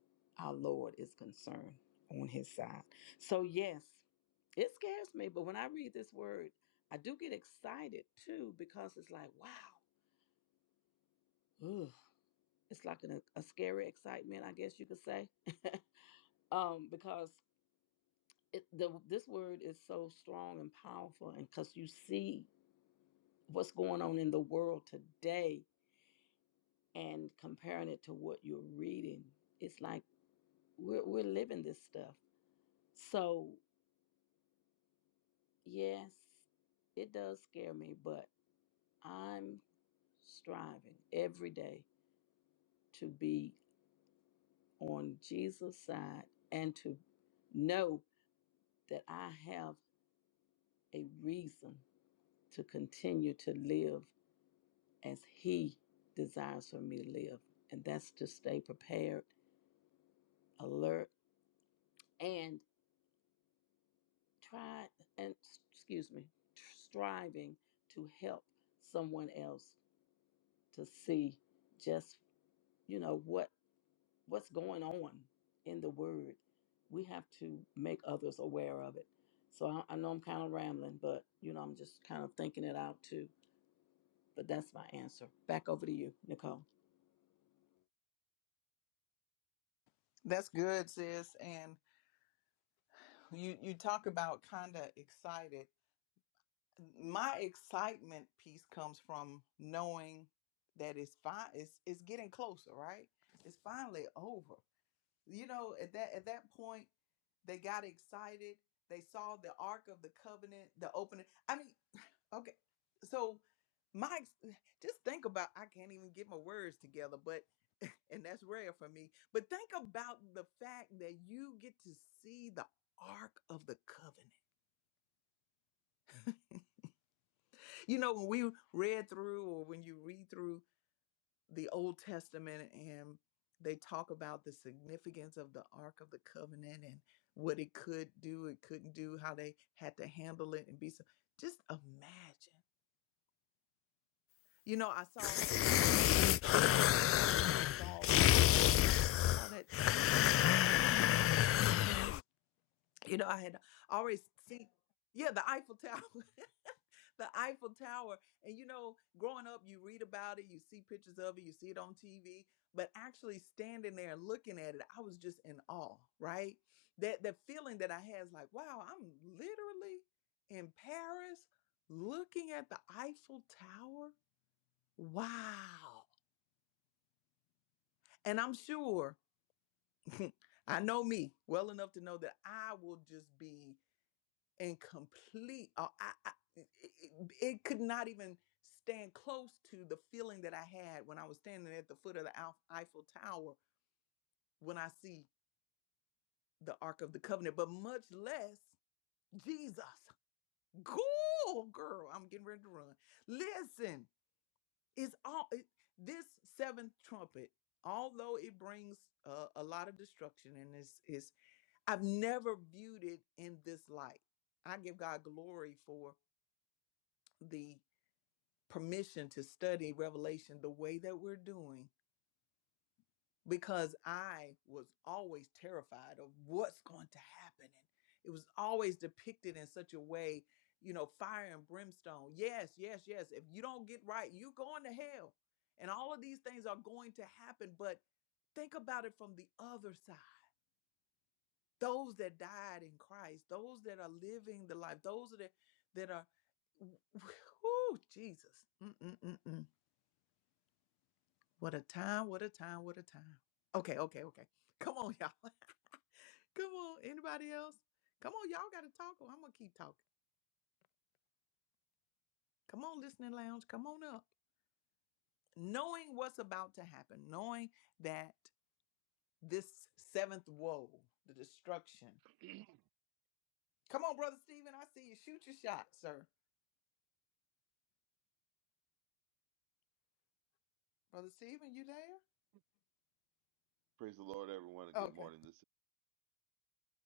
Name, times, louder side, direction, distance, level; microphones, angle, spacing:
voice 1, 0.4-1.8 2.1-3.8 4.6-6.5 6.9-9.7 11.6-12.0 12.7-16.2 16.5-17.3 18.5-22.5 23.5-25.6 26.9-29.3 29.6-30.0 30.8-32.1 33.0-33.6 35.7-36.1 37.0-38.3 39.0-39.6 40.2-41.8 42.9-43.6 44.8-47.0 47.5-48.0 48.9-49.8 50.9-51.8 52.5-54.1 55.0-55.7 56.2-57.4 57.7-59.2 60.6-61.1 62.2-62.6 64.4-64.9 65.2-66.3 66.6-67.6 67.9-68.4 68.9-69.7 70.8-71.4 71.8-72.2 72.9-73.5 74.3-75.2 75.7-76.4 76.9-79.0 79.6-83.3 84.4-86.6, left 16 dB, 55° left, 2.0 m, -43 dB
voice 2, 90.2-91.8 92.9-95.7 96.8-100.3 100.8-103.1 103.4-104.6 105.3-106.9 107.4-108.6 108.9-112.5 113.0-113.4 113.9-117.4 117.8-122.0 122.2-122.7 123.0-124.1 126.1-126.9 127.5-130.6 131.5-133.2 133.6-137.0 137.4-141.0 141.4-142.5 144.7-145.4 145.8-146.1 146.4-150.5 151.0-152.2 153.0-154.2 155.2-162.4 162.7-166.6 167.0-170.0 170.5-171.4 171.9-174.1 175.0-176.0 178.2-179.1 180.1-180.3 180.7-183.8 184.6-188.4 188.9-193.6 194.6-195.2 196.6-198.6 199.3-200.0 200.7-204.1 205.0-205.6 206.0-206.3 206.6-207.5 207.8-209.0 209.2-211.6 211.9-214.2 214.7-216.1 217.4-217.8 218.7-221.9 223.5-227.7 228.2-230.4 230.8-235.3 235.8-238.0 238.6-240.4 241.8-245.5 245.9-246.2 246.8-248.5 248.8-249.7 251.6-253.4 253.7-254.5 254.8-255.5 256.1-257.8 258.2-259.9 262.7-264.2 265.6-267.7 268.0-268.3 269.4-269.7 270.1-271.0 271.3-272.2 273.9-276.3 281.1-282.2 284.9-285.3, left 40 dB or more, 75° left, 1.8 m, -45 dB
sound 1, 145.2-152.2, left 14 dB, 35° left, 0.6 m, -30 dB
voice 3, 272.2-272.8 284.0-285.6, right 18 dB, 60° right, 5.9 m, -50 dB
supercardioid pair, 120°, 39 cm